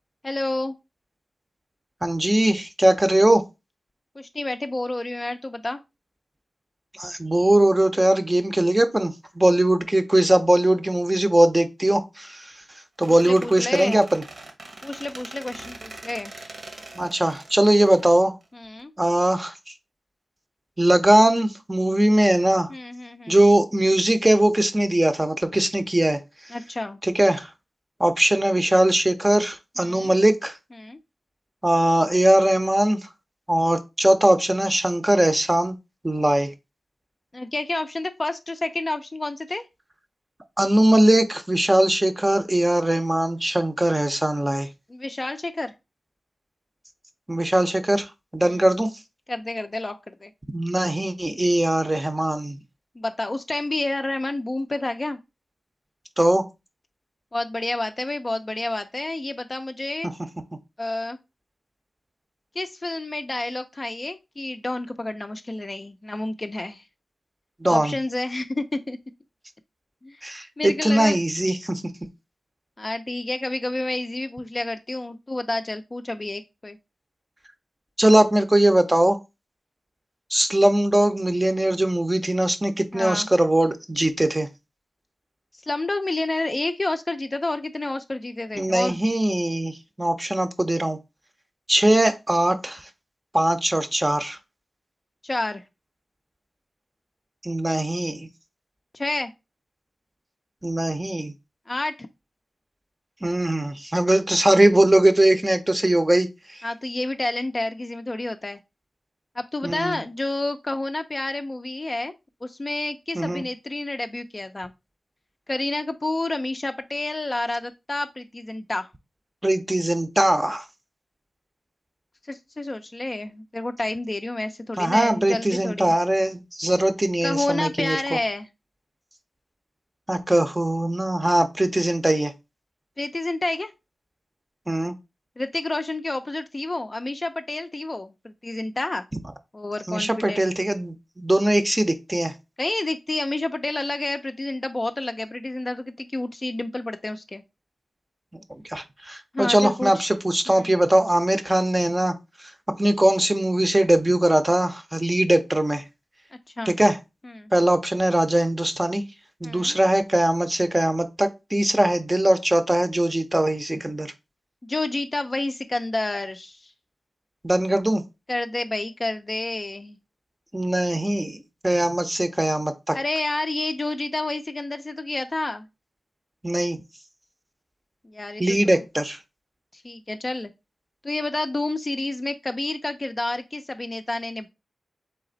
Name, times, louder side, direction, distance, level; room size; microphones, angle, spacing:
voice 1, 0.2-0.7 4.2-5.8 13.0-14.0 14.8-16.3 18.5-18.9 22.7-23.4 26.5-27.0 29.8-30.1 30.7-31.0 37.3-39.6 44.9-45.7 49.3-50.3 53.0-55.2 57.3-60.1 60.8-61.2 62.6-66.8 67.7-69.0 70.0-71.2 72.8-76.8 82.9-83.3 85.6-89.0 95.2-95.6 98.9-99.3 101.7-102.1 106.6-108.6 109.4-112.1 112.4-114.7 115.5-118.9 122.3-126.0 127.2-128.5 133.0-133.7 135.4-139.0 139.5-140.5 142.6-147.4 149.3-150.1 150.5-150.7 156.6-156.8 157.2-157.5 159.4-159.8 164.6-166.7 168.3-170.0 172.9-175.7 178.0-178.6 179.7-180.5 181.0-184.5, left 2 dB, 35° left, 0.4 m, -29 dB
voice 2, 2.0-3.4 7.0-12.5 13.0-14.2 16.9-18.3 19.0-19.5 20.8-22.7 23.3-26.2 27.0-27.5 28.0-30.6 31.6-33.1 33.5-35.8 36.0-36.5 40.6-44.7 47.3-48.9 50.5-52.6 56.2-56.5 67.6-67.9 70.2-71.8 78.0-79.2 80.3-84.5 88.6-91.0 91.7-92.9 93.3-94.4 97.4-98.3 100.6-101.3 103.2-106.7 109.6-110.0 113.1-113.4 119.4-120.6 124.8-128.2 130.1-132.3 134.7-134.9 139.9-142.3 148.5-152.2 152.7-155.8 156.7-157.0 157.5-159.0 159.4-164.1 167.4-168.0 170.5-173.0 176.4-176.8 178.4-179.2, right 1 dB, 20° right, 0.6 m, -20 dB
Squeak, 13.0-18.8, right 2 dB, 60° right, 0.9 m, -42 dB
4.0 x 3.3 x 3.9 m
wide cardioid pair, 70°, 0 cm